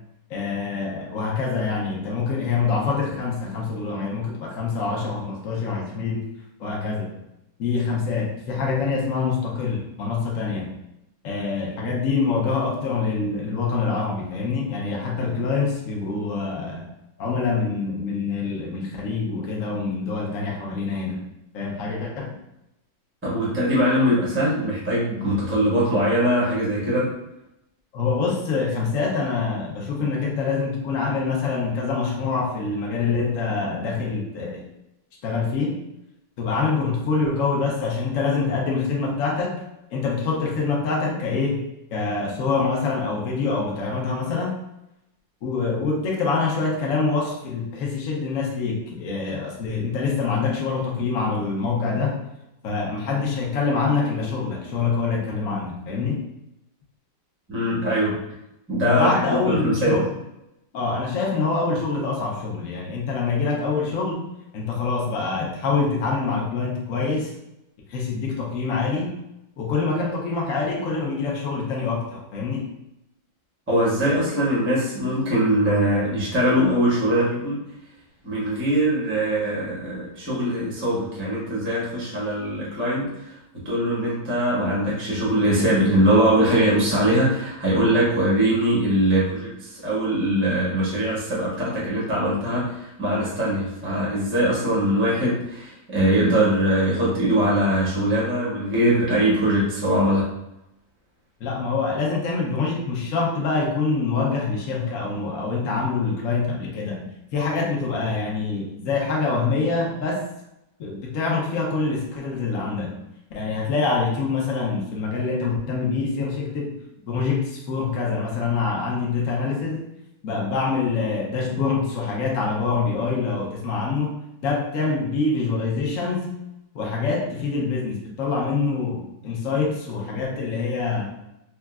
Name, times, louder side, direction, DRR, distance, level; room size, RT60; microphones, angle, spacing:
voice 1, 0.3-6.2 6.6-7.1 7.6-10.7 11.2-16.8 17.2-21.3 21.5-22.4 27.9-34.6 35.2-35.8 36.4-39.6 39.9-41.6 41.9-44.5 45.4-52.2 52.6-56.2 58.8-60.1 60.7-64.2 64.5-67.3 67.9-69.1 69.6-72.7 101.4-107.1 107.3-110.2 110.8-112.9 113.3-116.7 117.0-119.8 120.2-124.1 124.4-126.3 126.7-131.1, left 4 dB, 65° left, -2 dB, 0.8 m, -25 dB
voice 2, 23.2-27.1 57.5-58.2 58.7-60.0 73.7-77.6 78.2-83.4 83.6-100.2, equal, 15° right, -6 dB, 0.4 m, -22 dB
4.3 x 2.0 x 2.3 m, 0.86 s
omnidirectional pair, 2.0 m